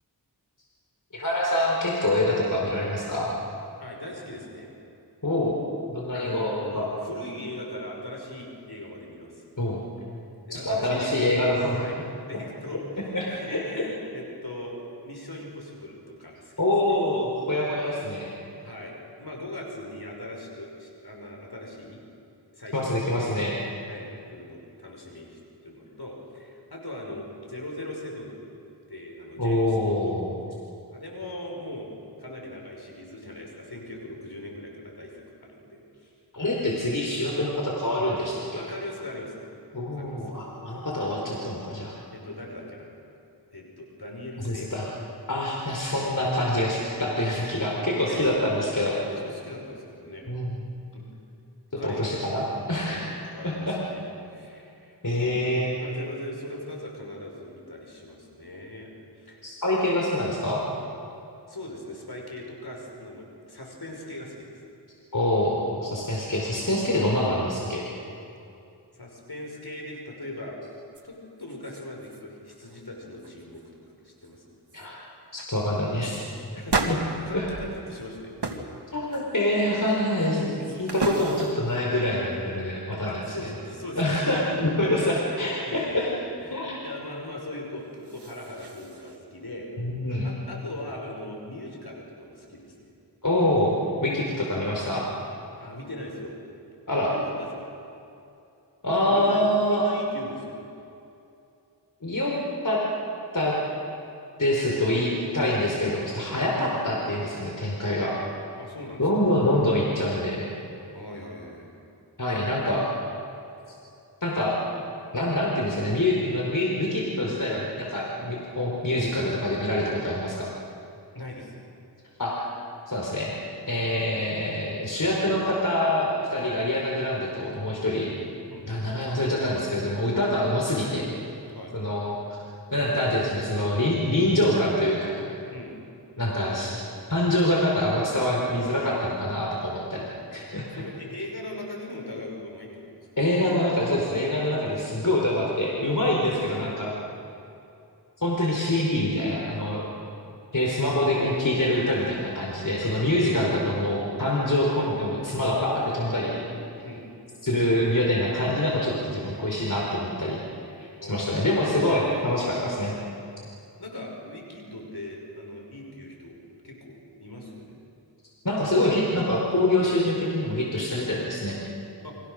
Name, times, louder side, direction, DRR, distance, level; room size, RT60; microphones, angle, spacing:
voice 1, 1.1-3.3 5.2-6.9 9.6-9.8 10.5-11.9 13.1-13.6 16.6-18.3 22.7-23.6 29.4-30.3 36.3-38.6 39.7-41.9 44.4-44.9 45.3-49.0 50.3-50.6 51.8-53.1 53.4-53.8 55.0-55.7 59.4-60.6 65.1-67.8 74.7-75.0 75.3-76.2 76.9-77.0 77.3-77.5 78.9-83.4 84.0-86.1 86.5-86.8 89.8-90.3 93.2-93.7 94.0-95.0 96.9-97.1 98.8-99.9 102.0-102.3 102.6-102.8 103.3-103.5 104.4-108.2 109.0-110.5 112.2-112.8 114.2-114.6 115.1-120.5 122.2-122.5 122.9-123.3 123.7-128.1 128.7-131.1 131.7-132.4 132.7-135.3 136.2-136.7 137.1-140.7 143.2-146.9 148.2-149.9 150.5-156.4 157.4-160.4 160.8-163.0 168.4-171.6, left 1 dB, 50° left, -2 dB, 4.8 m, -25 dB
voice 2, 3.8-4.7 6.1-9.4 10.5-14.7 15.0-16.9 18.6-22.0 22.5-23.0 23.9-28.3 28.9-30.2 30.9-31.9 32.2-36.1 38.5-39.4 39.9-40.3 42.1-42.9 43.5-44.7 47.0-47.3 48.0-48.4 49.0-50.3 50.9-51.0 51.8-52.1 52.9-53.0 53.3-54.0 54.3-55.5 55.8-58.9 59.2-59.5 59.7-59.8 61.5-64.6 68.9-70.6 71.0-74.5 76.5-78.4 82.9-84.5 84.9-85.1 85.6-89.7 90.2-92.9 95.6-96.3 97.1-97.7 98.9-100.7 108.6-109.1 110.9-111.8 112.5-113.0 121.1-121.5 123.9-124.1 126.3-126.5 128.5-128.7 130.3-130.5 131.5-131.7 135.5-135.8 140.7-143.2 146.3-146.6 147.0-147.2 153.2-153.6 156.8-157.1 161.0-161.6 163.4-163.5 163.8-166.4 166.6-167.8 172.0-172.1, left 1 dB, 65° left, 0 dB, 5.9 m, -40 dB
Fall on the floor (v. cushion), 70.9-71.0 71.4-72.2 72.5-72.8 73.2-73.7 74.2-74.3 74.7-74.9 75.4-75.6 76.7-78.1 78.4-78.7 79.1-79.6 80.2-81.8 87.8-89.2, right 3 dB, 75° right, 2.3 m, -33 dB
30.0 x 24.0 x 6.7 m, 2.6 s
wide cardioid pair, 45°, 41 cm